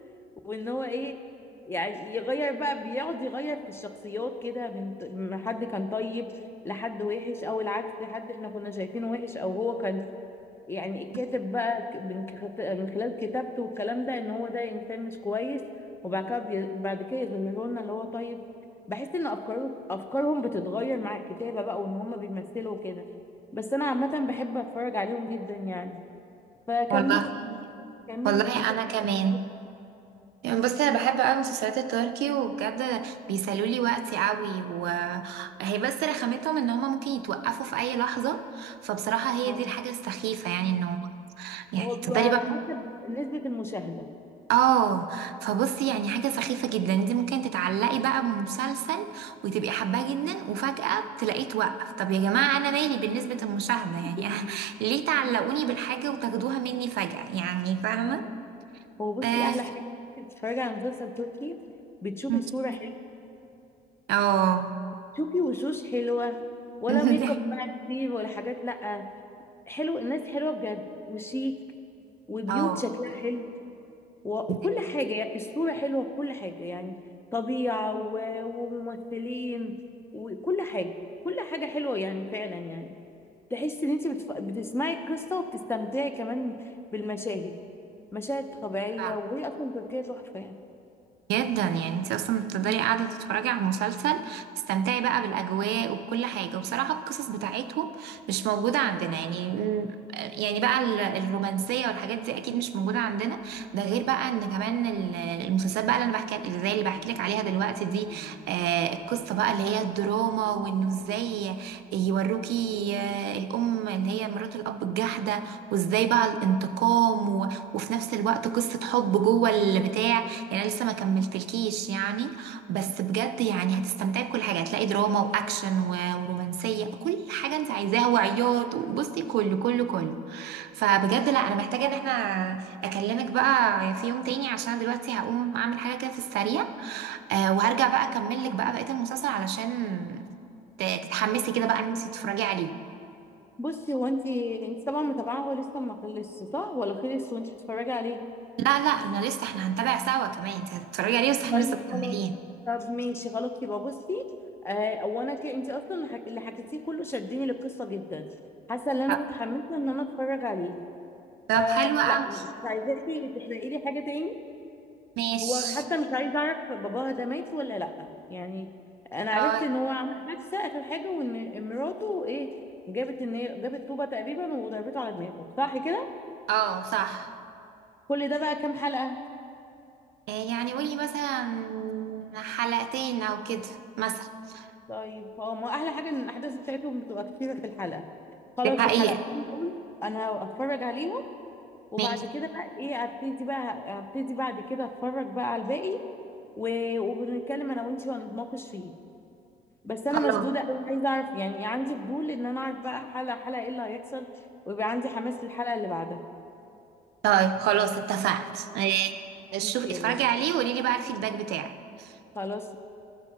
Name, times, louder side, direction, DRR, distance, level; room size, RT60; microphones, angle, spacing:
voice 1, 0.4-1.2 1.7-6.3 6.6-10.0 10.7-15.6 16.0-18.4 18.9-23.0 23.5-26.0 26.7-27.2 28.1-28.6 29.3-29.4 39.4-39.7 41.8-44.1 57.9-58.3 59.0-59.7 60.2-61.6 62.0-63.0 65.1-66.4 66.8-69.1 69.7-71.6 72.3-73.5 74.2-77.0 77.3-79.8 80.1-80.9 81.2-82.9 83.5-87.6 88.1-90.5 143.6-148.2 151.5-152.2 152.7-154.3 154.6-158.3 158.7-160.8 161.5-164.4 165.4-168.7 169.1-172.5 172.9-176.1 178.1-179.2 184.9-188.0 188.6-189.8 190.0-191.2 191.9-196.0 196.6-198.9 199.8-204.3 204.7-206.2 209.6-210.2 212.3-212.8, left 1 dB, 15° left, 8 dB, 0.5 m, -31 dB
voice 2, 26.9-27.6 28.2-29.5 30.4-41.0 41.4-42.6 44.5-58.3 59.2-59.7 62.3-62.4 64.1-64.7 66.9-67.3 72.5-72.8 74.5-74.6 89.0-89.2 91.3-140.2 140.8-142.8 148.6-152.4 159.1-159.2 161.5-162.3 165.2-165.8 169.3-169.6 176.5-177.4 180.3-184.3 184.5-184.7 188.8-189.2 192.0-192.2 200.1-200.5 207.2-209.1 209.5-212.1, right 10 dB, 75° right, 12 dB, 0.4 m, -27 dB
one day, 103.1-113.1, equal, 55° left, 1.9 m, -50 dB
13.5 x 4.5 x 5.8 m, 2.7 s
cardioid pair, 110°, 17 cm